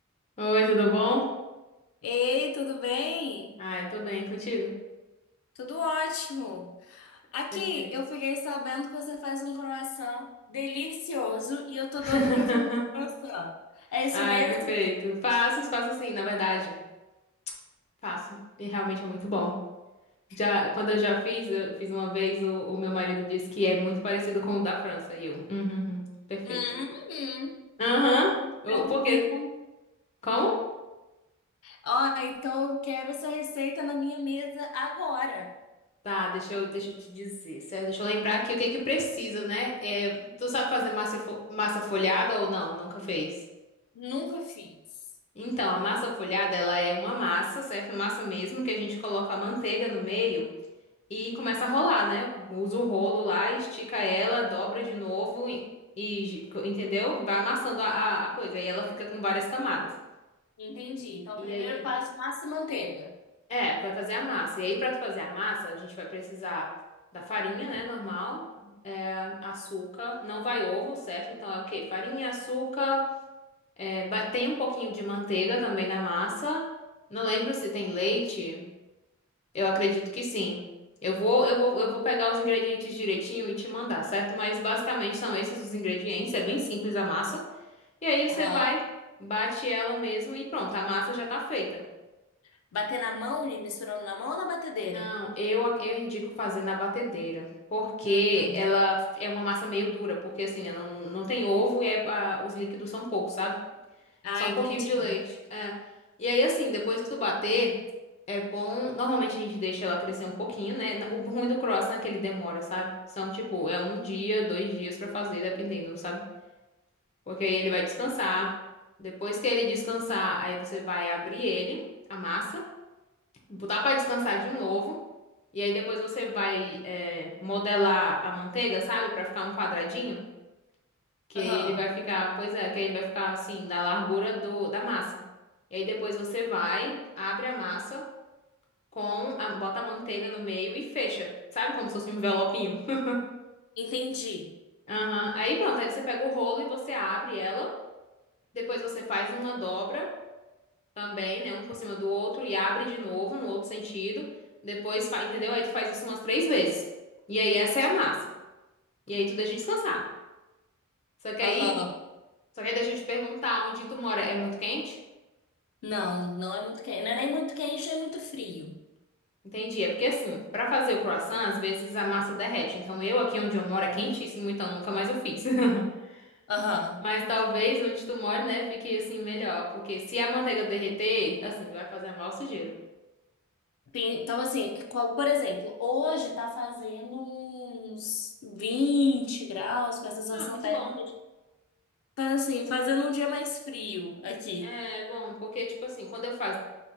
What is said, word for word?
Oi, tudo bom? Ei, tudo bem? Ai, tô bem contigo. Tudo ótimo. Aqui, eu Perfeito. fiquei sabendo que você faz um croissant delicioso e eu tô doida pra fazer um croissant. É isso Ai, mesmo? perfeito. Faço, faço sim, na verdade. Faço. E realmente é muito bom. Já, quando eu já fiz, eu fiz uma vez, o, o meu marido disse que é muito parecido com o da França. E eu, uhum, uhum, perfeito. Hum, Aham. O- Por quê? ótimo. Como? Ó, então eu quero essa receita na minha mesa agora. Tá, deixa eu, deixa eu te dizer, certo? Deixa eu lembrar aqui o que que precisa, né? É, tu sabe fazer massa, fo- massa folhada ou não? Nunca fez? Nunca fiz. Então, a massa folhada, ela é uma massa, certo? Massa mesmo, que a gente coloca a manteiga no meio e começa a rolar, né? Usa o rolo lá, estica ela, dobra de novo e, e- entendeu? Vai amassando a, a- a coisa, aí ela fica com várias camadas. Entendi. Então, o E primeiro aí, passo, massa e manteiga. é, vai fazer a massa. E aí, pra tu fazer a massa, a gente vai precisar da farinha, né? Normal, é, açúcar, não vai ovo, certo? Então é o quê? Farinha, açúcar. É, ba- tem um pouquinho de manteiga também na massa. Não lembro se tem leite. Eu acredito que sim. Eu vou, eu vou, eu vou pegar os ingredientes direitinho e te mandar, certo? Mas basicamente são esses os ingredientes. É bem simples a massa. E aí você Aham. vai, bate ela mesmo e pronto, a massa já tá feita. Bater na mão, e misturando na mão ou na batedeira? Não, eu, eu indico fazer na batedeira, porque Hum. ela é uma massa meio dura, porque assim, ela não, não tem ovo e é, a- os líquidos são poucos, sabe? Ah, Só um pouquinho de entendi. leite. É. E aí, assim, depois que tu bater, é bom. Normalmente a gente deixa ela crescer um pouquinho, né? O ruim do croissant é que ele demora, sabe? São tipo, é um dia, dois dias pra fazer, dependendo, sabe? Porque aí ele vai descansar. Depois que ele descansar, aí você vai abrir ele, a massa, botar pra descansar de novo. E aí depois você vai é, modelar a manteiga, sabe? Pra ficar um quadradinho. Que ele Aham. vai ficar, pois é, que ele vai ficar assim, na largura do, da massa. E aí depois você vai, abre a massa, com a, bota a manteiga no meio e fecha. Sabe como se fosse um envelopinho? Entendi. Aham. Aí pronto, aí você pega o rolo e você abre ela. Depois você faz uma dobra também, né? Um por cima do outro e abre de novo no outro sentido. Depois faz, entendeu? Aí tu faz isso umas três vezes. E aí essa é a massa. E aí tu deixa descansar. Só que aí, Aham. só que aí deixa eu te perguntar, onde tu mora é muito quente? Não, não é muito quente. Não é nem muito quente, nem muito frio. Entendi. É porque assim, pra fazer o croissant, às vezes a massa derrete. Então eu aqui onde eu moro é quentíssimo, então nunca mais eu fiz. Aham. Mas talvez onde tu mora, né, fique assim melhor. Porque se a manteiga derreter, assim, vai fazer a maior sujeira. Tem- Então, assim, qual- por exemplo, hoje tá fazendo uns vinte graus com essa Ah, sensação muito térmica. bom. Tá, assim, fazendo um dia mais frio aqui. É bom, porque tipo assim, quando eu faço.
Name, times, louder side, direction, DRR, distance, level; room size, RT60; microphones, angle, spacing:
voice 1, 0.4-1.2 3.6-4.7 7.5-7.9 12.0-12.8 14.1-16.8 18.0-18.2 18.6-19.5 20.3-26.0 26.3-26.6 27.8-28.3 28.6-29.2 30.2-30.5 36.0-43.3 45.4-50.5 51.1-55.6 56.0-59.9 61.4-61.9 63.5-66.7 67.1-68.4 68.8-73.0 73.8-76.6 77.1-78.6 79.5-80.6 81.0-87.4 88.0-88.8 89.2-91.8 94.9-103.5 104.4-105.7 106.2-107.8 108.3-116.2 117.3-118.5 119.0-121.8 122.1-122.6 123.5-125.0 125.5-130.2 131.3-135.0 135.7-138.0 138.9-141.3 141.5-143.2 144.9-147.7 148.5-150.1 151.0-154.2 154.6-156.8 157.3-158.2 159.1-160.0 161.2-161.8 162.6-165.0 169.5-175.8 176.1-176.2 177.0-182.7 190.3-191.0 194.6-196.6, left 2 dB, 30° left, 0 dB, 0.5 m, -29 dB
voice 2, 2.0-3.5 5.6-12.7 12.9-14.8 20.3-20.4 26.4-27.6 28.7-29.5 31.6-35.5 44.0-44.7 60.6-63.1 88.3-88.7 92.7-95.1 98.0-98.6 104.2-105.1 131.3-131.8 143.8-144.5 161.4-161.9 165.8-168.8 176.5-177.0 183.9-191.1 192.2-194.7, left 4 dB, 90° left, 3 dB, 0.3 m, -31 dB
4.3 x 2.1 x 2.5 m, 1.1 s
head